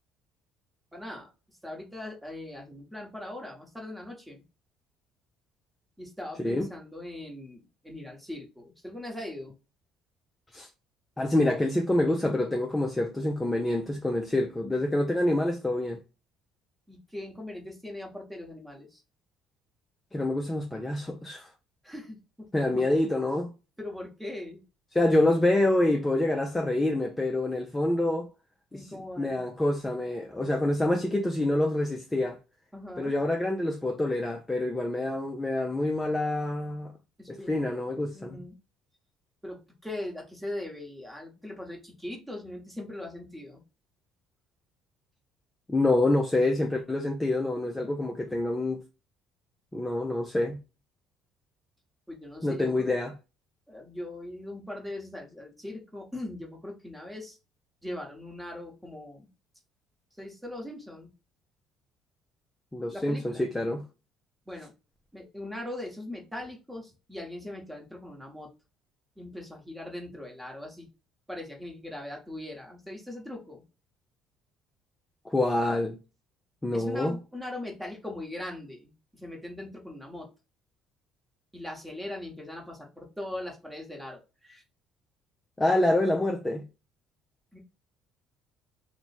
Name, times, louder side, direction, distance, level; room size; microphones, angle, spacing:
voice 1, 0.9-4.4 6.0-9.5 16.9-19.0 21.8-23.0 23.8-24.6 28.7-29.4 32.7-33.1 37.2-37.6 38.1-38.6 39.4-43.6 52.1-52.9 53.7-57.4 57.8-59.3 60.2-61.1 62.9-63.5 64.5-64.7 65.1-68.5 69.2-70.9 71.3-73.6 76.7-80.3 81.5-84.6 87.5-87.6, left 1 dB, 5° right, 1.1 m, -40 dB
voice 2, 11.2-16.0 20.1-21.5 22.5-23.5 24.9-28.3 28.7-32.4 33.0-36.9 37.3-38.4 45.7-48.8 49.7-50.6 52.4-53.1 62.7-63.8 75.3-76.0 76.6-77.2 85.6-86.6, left 1 dB, 10° left, 0.4 m, -27 dB
3.0 x 2.1 x 4.1 m
cardioid pair, 125°, 0 cm